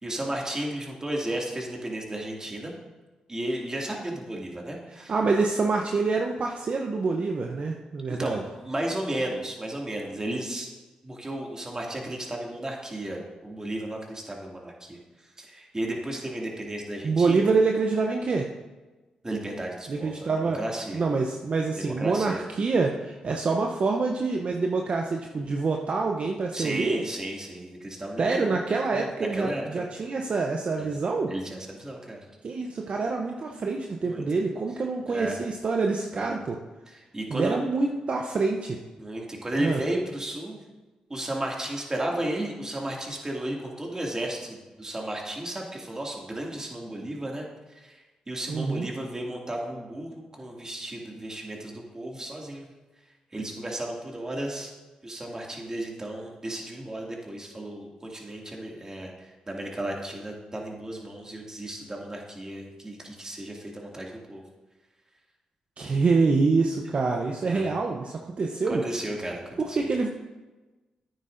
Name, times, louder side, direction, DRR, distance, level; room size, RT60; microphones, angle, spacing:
voice 1, 0.0-2.7 3.3-5.1 8.1-10.7 11.0-15.0 15.4-17.5 19.2-21.0 21.8-22.4 26.5-28.6 28.9-29.1 29.3-29.8 30.8-30.9 31.3-32.2 34.0-34.2 35.1-35.4 36.1-36.4 36.9-37.6 39.0-40.6 41.1-47.5 47.8-48.0 48.3-52.7 53.3-54.7 55.0-64.4 67.4-67.7 68.7-69.8, right 1 dB, 25° right, -1 dB, 2.2 m, -34 dB
voice 2, 4.9-8.4 17.0-18.5 19.9-20.6 20.9-27.0 28.2-31.3 32.4-36.6 37.3-38.8 39.6-39.8 48.5-48.9 65.8-68.8 69.6-70.1, right 4 dB, 50° right, 2 dB, 0.7 m, -26 dB
10.5 x 9.1 x 2.6 m, 1.2 s
supercardioid pair, 45°, 2 cm